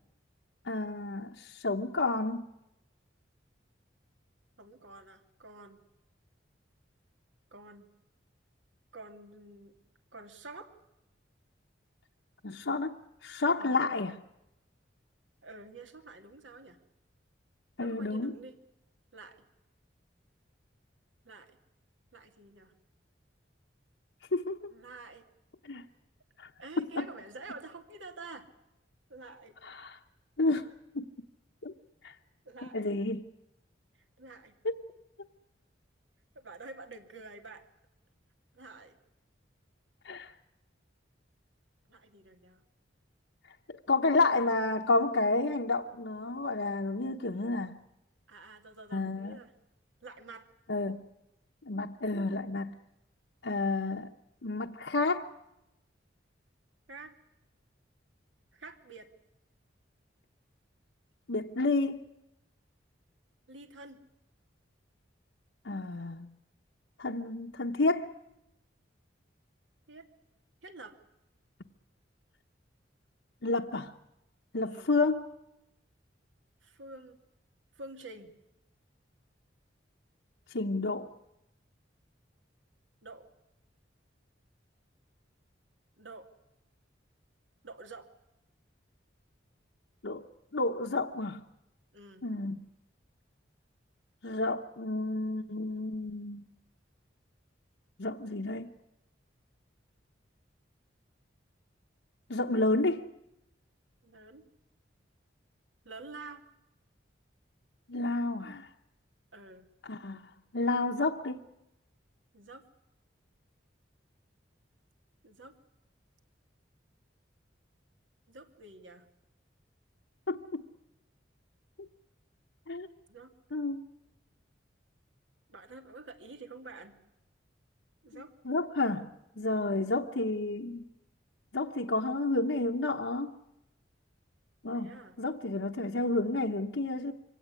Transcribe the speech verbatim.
À, sống còn. Sống còn à? Còn, còn, còn, còn sót. Sót á. Sót lại à? Ờ, nghe sót lại đúng sao nhỉ? Ừ, Thôi nhìn đúng. đúng đi. Lại, lại, lại gì nhỉ? Lại. Ê, nghe có vẻ dễ mà sao không nghĩ ra ta. Lại, Cái lại, gì? lại. Bạn ơi, bạn đừng cười bạn. Lại, lại gì được nhỉ? Có cái lại mà có một cái hành động nó gọi là giống như kiểu như là À, à, rồi, rồi, rồi, nghĩ rồi. Lại mặt. ờ, mặt ờ, lại mặt. Ờ, mặt khác. Khác, khác biệt. Biệt ly. Ly thân. Ờ, thân thân thiết. Thiết, thiết lập. Lập à? Lập phương. Phương, phương trình. Trình độ. Độ, độ, độ rộng. Độ độ rộng à? Ừ. Ừ. Rộng. ừm, Rộng gì đây? Rộng lớn đi. Lớn, lớn lao. Lao à? Ừ. À, lao dốc đi. Dốc, dốc, dốc gì nhỉ? Dốc, Ừ. bạn ơi, bạn có gợi ý thì không bạn? Dốc, Dốc hả? Rồi dốc thì dốc thì có hướng này hướng nọ. thế Vâng, à? dốc thì nó phải theo hướng này hướng kia chứ.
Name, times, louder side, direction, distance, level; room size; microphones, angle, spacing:
voice 1, 0.6-2.4 12.4-12.9 13.2-14.2 17.8-18.3 24.3-24.7 25.6-25.8 26.4-26.5 26.8-27.0 29.6-30.0 30.4-30.7 30.9-31.1 31.6-31.7 32.0-32.1 32.7-33.2 34.6-34.8 40.0-40.3 43.7-47.8 48.9-49.4 50.7-51.0 51.6-52.7 53.4-54.1 54.4-55.3 61.3-62.0 65.6-66.3 67.0-68.1 73.4-73.9 74.5-75.3 80.5-81.1 90.0-90.3 90.5-91.4 92.2-92.6 94.2-96.4 98.0-98.7 102.3-103.0 107.9-108.7 109.8-110.2 110.5-111.4 120.3-120.6 121.8-121.9 122.7-122.9 123.5-123.8 128.1-129.1 129.4-130.8 131.5-133.3 134.6-134.9 135.2-137.1, left 2 dB, 75° left, 1.1 m, -30 dB
voice 2, 4.6-5.8 7.5-7.9 8.9-9.7 10.1-10.7 13.6-13.8 15.4-16.8 17.8-18.6 19.1-19.4 21.2-21.6 22.1-22.7 24.7-25.2 26.6-28.5 29.1-29.5 32.4-32.9 34.2-34.6 36.3-37.7 38.5-39.0 41.9-42.6 48.3-49.5 50.0-50.5 56.9-57.2 58.5-59.1 63.5-64.0 69.9-70.1 70.6-71.0 74.6-74.9 76.6-77.2 77.7-78.3 83.0-83.3 86.0-86.3 87.6-88.1 91.9-92.2 104.0-104.5 105.8-106.4 109.3-109.7 112.3-112.6 115.2-115.6 118.3-119.1 123.1-123.3 125.5-126.9 128.0-128.3 134.7-135.2, right 3 dB, 85° right, 2.5 m, -48 dB
24.5 x 17.5 x 9.8 m
head